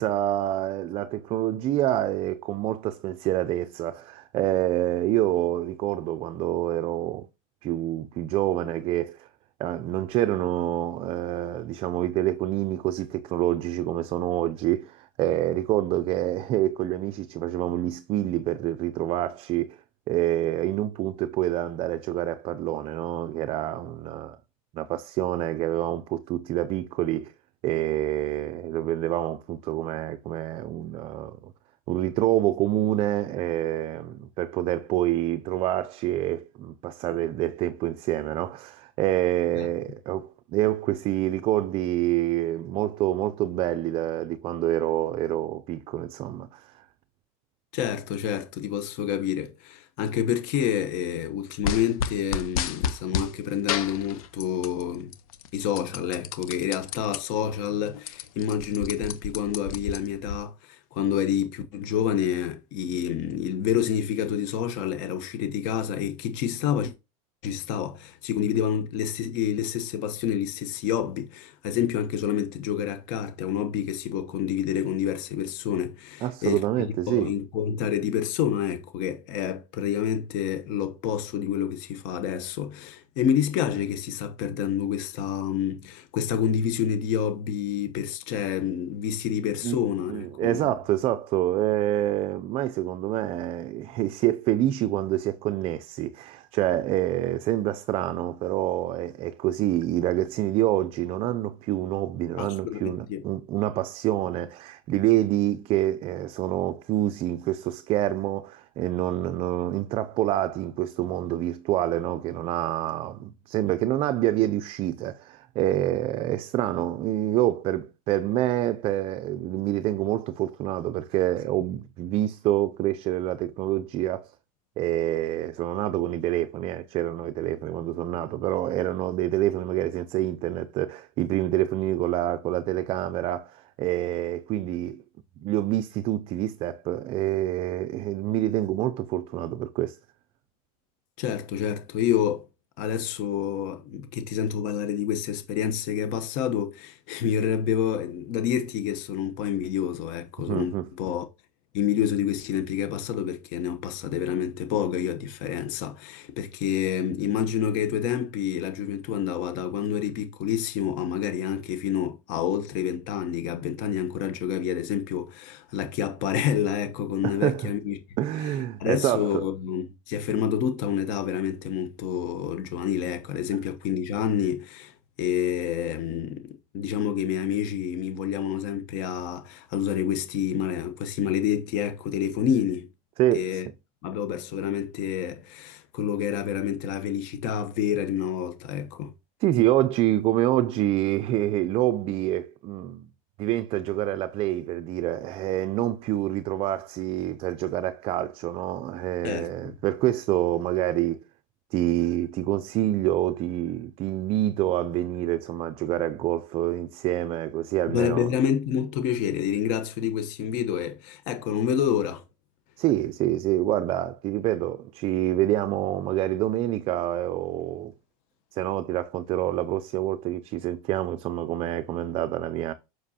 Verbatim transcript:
usa la tecnologia e con molta spensieratezza. Eh, io ricordo quando ero più, più giovane che eh, non c'erano, eh, diciamo, i telefonini così tecnologici come sono oggi. Eh, ricordo che eh, con gli amici ci facevamo gli squilli per ritrovarci eh, in un punto e poi da andare a giocare a pallone, no? Che era una, una passione che avevamo un po' tutti da piccoli e lo prendevamo appunto come, come un, uh, un ritrovo comune eh, per poter poi trovarci e passare del, del tempo insieme, no? E, ho, e ho questi ricordi molto, molto belli da- di quando ero, ero piccolo, insomma. Certo, certo, ti posso capire, anche perché eh, ultimamente mh, stanno anche prendendo molto i social, ecco, che in realtà social, immagino che ai tempi quando avevi la mia età, quando eri più giovane, i- il vero significato di social era uscire di casa e chi ci stava ci stava, si condividevano le, ste- eh, le stesse passioni, gli stessi hobby, ad esempio anche solamente giocare a carte è un hobby che si può condividere con diverse persone e si Assolutamente può sì. incontrare di persona, ecco, che è praticamente l'opposto di quello che si fa adesso. E mi dispiace che si sta perdendo questa, mh, questa condivisione di hobby, per- cioè, mh, visti di Mm, persona, mm, ecco. Esatto, esatto. Eh, mai secondo me eh, si è felici quando si è connessi. Cioè, eh, sembra strano, però è, è così. I ragazzini di oggi non hanno più un hobby, non hanno più un- Assolutamente. un- una passione. Li vedi che eh, sono chiusi in questo schermo e non, non- intrappolati in questo mondo virtuale, no? Che non ha, sembra che non abbia vie di uscita. Eh, è strano, io per, per me per- mi ritengo molto fortunato perché ho visto crescere la tecnologia e sono nato con i telefoni, eh, c'erano i telefoni quando sono nato, però erano dei telefoni magari senza internet, i primi telefonini con la, con la telecamera, e quindi li ho visti tutti gli step e, e mi ritengo molto fortunato per questo. Certo, certo, io adesso che ti sento parlare di queste esperienze che hai passato, mi verrebbe vo- da dirti che sono un po' invidioso, ecco, sono un po' invidioso di questi tempi che hai passato perché ne ho passate veramente poche io a differenza, perché immagino che ai tuoi tempi la gioventù andava da quando eri piccolissimo a magari anche fino a oltre i vent'anni, che a vent'anni ancora giocavi ad esempio alla chiapparella, ecco, con vecchi amici. Adesso Esatto. mh, si è fermato tutto a un'età veramente molto giovanile, ecco, ad esempio a quindici anni e mh, diciamo che i miei amici mi invogliavano sempre a- ad usare questi, male- questi maledetti, ecco, telefonini Sì, sì. e avevo perso veramente quello che era veramente la felicità vera di una volta, ecco. Sì, sì, oggi come oggi eh, l'hobby è- mh, diventa giocare alla play per dire, eh, non più ritrovarsi per giocare a calcio, no? Certo. Eh, per questo magari ti, ti consiglio, ti, ti invito a venire insomma a giocare a golf insieme, così Mi farebbe almeno. veramente molto piacere, ti ringrazio di questo invito e ecco, non vedo l'ora. Sì, sì, sì, guarda, ti ripeto, ci vediamo magari domenica eh, o se no ti racconterò la prossima volta che ci sentiamo, insomma, com'è com'è andata la mia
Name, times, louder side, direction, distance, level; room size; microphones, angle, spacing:
voice 1, 0.0-7.3 7.6-9.3 9.6-19.8 20.1-24.4 24.7-27.3 27.6-31.5 31.9-46.8 76.2-77.3 89.6-89.8 90.1-124.3 124.8-135.0 135.4-140.0 150.5-150.9 167.2-167.7 168.2-169.4 183.2-183.6 189.4-193.1 193.4-201.2 201.7-208.3 212.8-217.9 218.5-222.7, right 14 dB, 30° right, 0.4 m, -27 dB
voice 2, 47.7-55.1 55.5-66.9 67.4-90.6 102.4-103.2 141.2-142.4 142.8-151.2 151.7-167.9 168.8-176.5 176.7-182.9 183.3-183.7 184.0-189.1 199.2-199.7 207.9-212.2, left 9 dB, 50° left, 1.0 m, -28 dB
sound 1, 51.6-53.3 53.7-54.8 55.1-57.2 57.6-57.7 57.9-60.4, left 7 dB, 90° left, 0.9 m, -30 dB
7.3 x 6.0 x 2.8 m
supercardioid pair, 160°, 18 cm